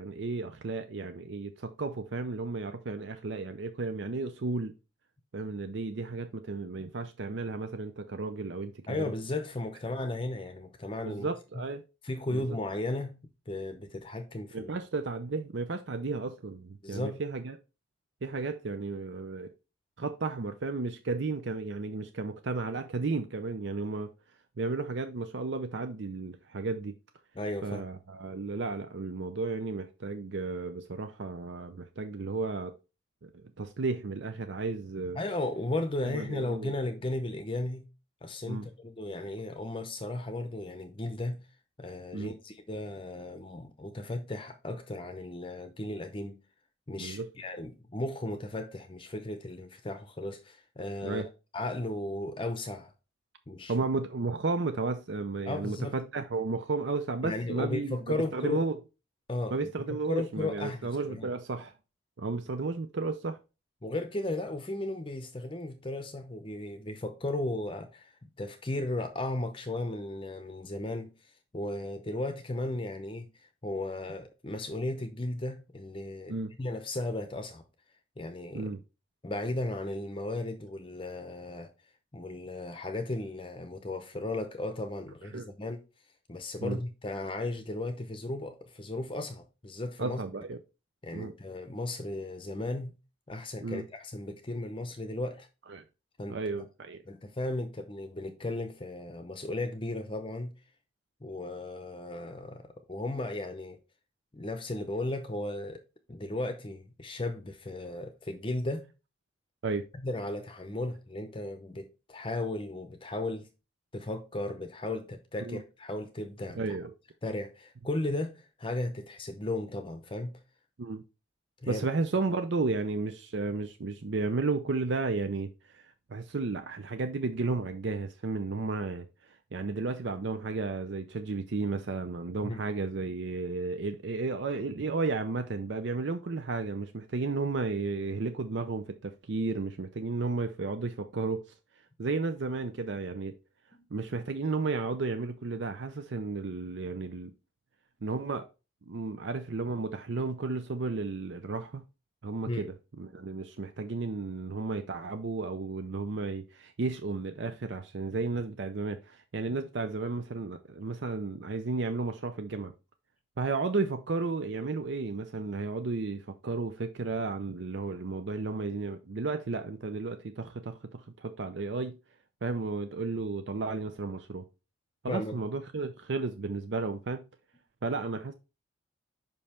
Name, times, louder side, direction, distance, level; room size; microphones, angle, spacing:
voice 1, 0.0-4.7 5.3-9.1 11.0-11.8 12.3-12.4 14.5-17.5 18.2-19.5 20.0-24.1 24.6-26.9 27.6-32.7 33.2-35.2 36.0-36.7 38.5-38.6 42.1-42.3 47.0-47.3 51.0-51.2 53.7-58.8 59.5-61.7 62.2-63.4 76.3-76.5 78.5-78.8 85.3-85.5 86.6-86.8 90.0-90.6 91.1-91.3 93.6-93.8 95.7-95.8 96.3-97.0 109.6-109.9 115.5-115.6 116.5-116.9 120.8-121.0 121.7-141.4 142.0-143.3 143.9-147.3 148.0-148.4 148.9-151.8 152.2-162.7 163.4-171.9 172.4-174.4 175.0-177.2 177.8-178.3, right 3 dB, 65° right, 0.5 m, -33 dB
voice 2, 8.9-11.3 12.0-13.2 13.5-14.7 16.8-17.2 27.3-27.8 35.2-37.9 38.2-41.4 41.8-46.4 46.9-51.2 51.5-52.9 53.5-53.7 55.4-56.0 57.2-58.6 59.3-59.7 60.1-61.3 63.8-77.6 78.2-78.7 79.2-81.7 82.1-85.8 86.3-90.2 91.0-93.0 93.3-95.5 96.2-96.4 97.1-100.5 101.2-103.8 104.3-105.8 106.1-108.9 110.0-113.5 113.9-116.8 117.2-120.3 121.6-121.9 132.4-132.6 143.7-143.9 152.5-152.7 175.1-175.4, left 2 dB, 25° left, 0.6 m, -35 dB
5.4 x 5.3 x 4.3 m
head